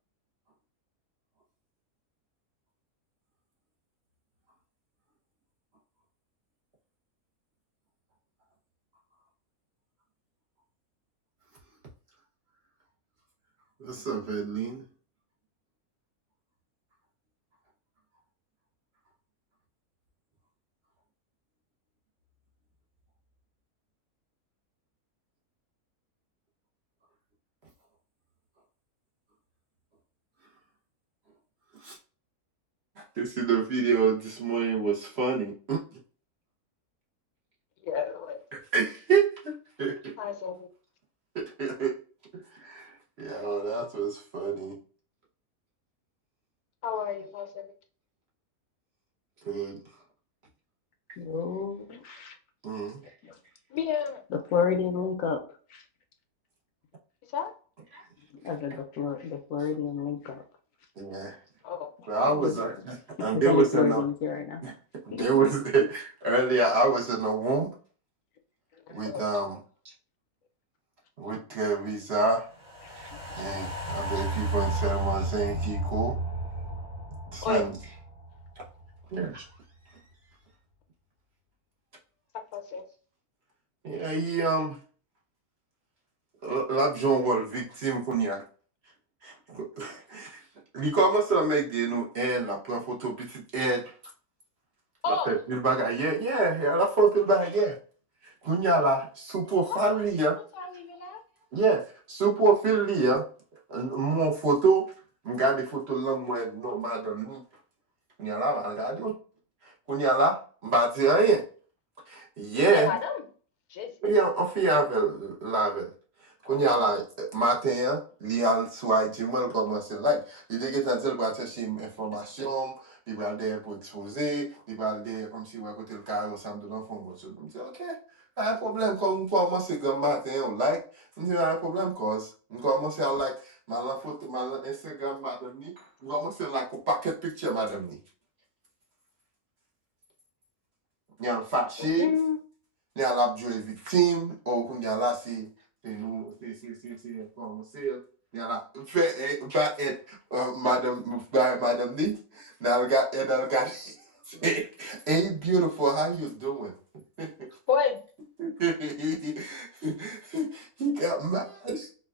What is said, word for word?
What's up, Ednine? You see the video this morning was funny. Yeah, yeah, oh, that was funny. How are you? How's everything? Good. No. Mm. Yeah. The Floridian link up. Is that? After the Flor- the Floridian link up. Yeah. Oh. Well, I was, uh, and there was in a, right now. There was the, earlier. I was in a room with um with Teresa and other people in San Jose and Kiko. And, yeah. Yeah, he um la John was victime qu'on y a. Il commence à mettre des nous elle la prend photo petite elle la fait le bagage yeah yeah la photo le bagage qu'on y a là sous profil là yeah sous profil là mon photo regarde photo là moi non madame ni il y a là regarde qu'on y a là m'a dit rien yeah madame yeah on fait avec la avec qu'on y a là matin li al soir dimanche commencer là il dit que tant il va chercher information il va aller pour exposer il va aller comme si à côté le carré ensemble de l'enfant comme ça comme ça OK pas de problème comme commencer grand matin on like on dit pas de problème cause on commence à like ma la photo ma Instagram madame ni on commence à like un paquet picture madame ni il y a un fâché il y a la jouer victime ou qu'on y a là c'est c'est nous c'est c'est c'est c'est comme c'est il y a là fait va être madame madame ni now got and I got ain't beautiful how you doing what he got mad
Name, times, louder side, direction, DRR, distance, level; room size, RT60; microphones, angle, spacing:
voice 1, 13.8-14.8 31.8-32.0 33.0-35.8 38.5-40.1 41.3-42.0 42.3-44.8 49.4-49.8 52.6-53.0 57.9-58.0 61.0-61.4 62.1-62.9 63.2-64.0 64.6-64.7 65.0-67.7 68.9-69.6 71.2-72.5 72.9-73.1 73.3-76.2 77.3-77.8 79.1-79.4 83.8-84.8 86.4-88.4 89.2-90.4 90.7-93.9 95.1-97.8 98.2-100.4 101.5-103.2 103.7-104.9 105.2-107.4 108.2-109.2 109.6-111.4 112.1-112.9 114.0-115.9 116.5-128.0 128.4-138.0 141.2-142.1 143.0-145.5 145.8-148.0 148.3-154.0 154.3-156.7 157.2-157.6 158.4-161.9, right 3 dB, 50° right, -3 dB, 0.9 m, -27 dB
voice 2, 37.8-38.4 40.2-40.7 46.8-47.7 53.7-54.2 57.3-57.5 61.6-61.9 69.0-69.2 77.4-77.6 82.5-82.8 95.0-95.3 99.6-99.9 100.5-101.2 112.6-113.2 113.7-113.9 116.5-116.6 141.8-142.4 157.7-158.0, left 6 dB, 85° left, 6 dB, 1.2 m, -30 dB
voice 3, 51.2-52.3 53.2-53.3 54.3-55.4 55.7-55.8 58.4-60.4 62.3-62.6 63.3-64.6 65.1-65.2 65.8-65.9 73.1-73.2, left 6 dB, 70° left, 5 dB, 0.9 m, -29 dB
sound 1, 72.6-79.0 79.3-79.4, right 2 dB, 70° right, 2.3 m, -33 dB
4.3 x 2.3 x 2.3 m, 0.40 s
omnidirectional pair, 1.6 m